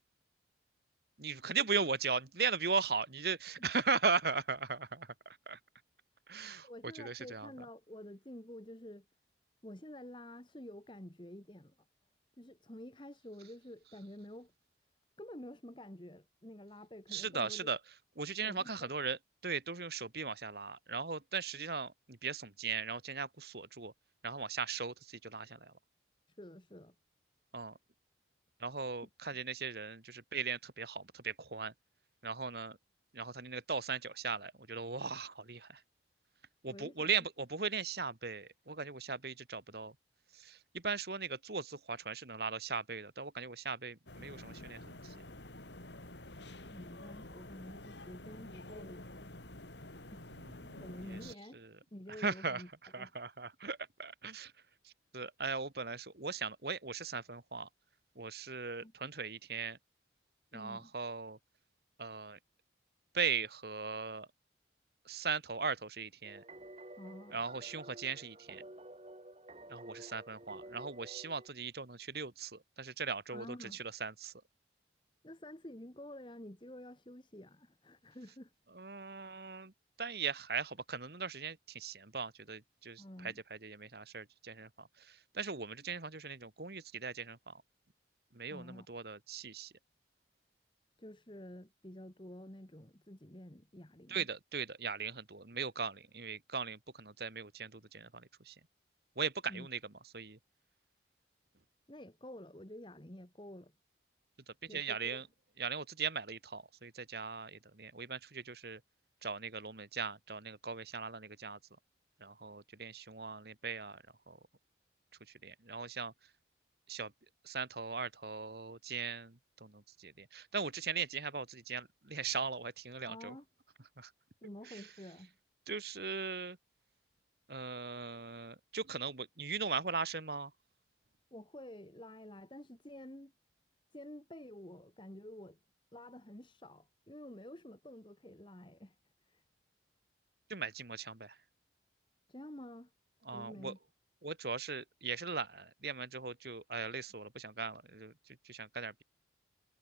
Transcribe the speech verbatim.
你肯定不用我教，你练的比我好，你这，我我觉得是现在可以这样的。看到我的进步，就是我现在拉是有感觉一点了，就是从一开始我就是感觉没有，根本没有什么感觉，那个拉背可能是的，更多的是的，我去健身房看很手部。多人，对，都是用手臂往下拉，然后但实际上你别耸肩，然后肩胛骨锁住，然后往下收，它自己就拉下来了。是的，是的，嗯，然后看见那些人就是背练得特别好，特别宽，然后呢，然后他的那个倒三角下来，我觉得哇，好厉害！我不，我也想。我练不，我不会练下背，我感觉我下背一直找不到。一般说那个坐姿划船是能拉到下背的，但我感觉我下背没有什么训练痕迹。没关系，我可能就是时间不够了，可能也明年是，你就有感觉了。是，哎呀，我本来说我想的，我也我是三分化，我是臀腿一天，然嗯，后呃背和三头二头是一天，然后哦，胸和肩是一天，然后我是三分化，然后我希望自己一周能去六次，但是这两周我都只啊，去了三次。那三次已经够了呀，你肌肉要休息呀。嗯，但也还好吧，可能那段时间挺闲吧，觉得就是排嗯，解排解也没啥事儿，去健身房。但是我们这健身房就是那种公寓自己带健身房，没有那么哦，多的器械。就是比较多那种自己练哑铃。对的，对的，哑铃很多，没有杠铃，因为杠铃不可能在没有监督的健身房里出现，我也不敢用嗯，那个嘛，所以那也够了，我觉得哑铃也够了，是的，并也不多。且哑铃哑铃我自己也买了一套，所以在家也能练。我一般出去就是找那个龙门架，找那个高位下拉的那个架子，然后就练胸啊，练背啊，然后出去练。然后像小三头、二头、肩都能自己练。但我之前练肩还把我自己肩练伤了，我还停了两周。啊，怎么回事？就是，呃，就可能我你运动完会拉伸吗？我会拉一拉，但是肩肩背我感觉我拉的很少，因为我没有什么动作可以拉诶。就买筋膜枪呗。这样吗？我就啊、没。我我主要是也是懒，练完之后就哎呀累死我了，不想干了，就就就想干点别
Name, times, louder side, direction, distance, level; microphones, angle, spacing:
voice 1, 1.2-5.1 5.5-5.6 6.3-6.7 7.0-7.5 17.1-17.8 18.2-19.2 19.4-23.9 24.2-24.9 25.2-25.7 27.5-27.7 28.6-31.7 32.2-32.8 33.1-35.7 36.6-39.9 40.4-45.2 50.6-50.8 52.2-52.6 52.9-54.5 55.1-57.7 58.2-59.8 60.5-61.4 62.0-62.4 63.1-64.3 65.1-66.4 67.3-68.6 69.7-73.7 74.0-74.3 78.8-79.7 80.0-84.9 85.3-87.4 88.4-89.7 94.1-98.5 99.2-99.8 100.1-100.4 104.7-105.2 105.6-108.8 109.2-111.6 112.2-114.0 114.3-114.4 115.4-116.1 116.9-117.1 117.4-119.3 119.6-119.7 120.0-123.3 124.0-124.1 125.7-126.6 127.5-130.5 140.5-141.3 143.3-143.7 144.2-148.1 148.5-149.0, right 5 dB, 60° right, 1.5 m, -38 dB
voice 2, 6.6-9.1 9.6-11.8 12.4-14.5 15.2-17.7 18.4-18.9 26.4-26.9 29.0-29.1 36.7-37.1 46.7-49.4 50.1-50.3 50.5-51.6 51.9-52.7 53.0-53.1 58.8-58.9 60.5-60.9 67.0-67.4 73.3-73.9 75.2-78.5 83.0-83.4 88.5-88.9 91.0-94.3 99.5-99.7 101.9-103.7 104.7-105.2 123.1-123.5 124.4-125.4 131.3-133.3 133.9-135.6 135.9-139.0 139.2-139.4 142.3-142.9 143.3-143.8, left 1 dB, 25° left, 1.8 m, -50 dB
sound 1, 44.1-51.4, left 1 dB, 75° left, 5.4 m, -49 dB
sound 2, 66.2-71.5, right 1 dB, 35° right, 2.5 m, -52 dB
head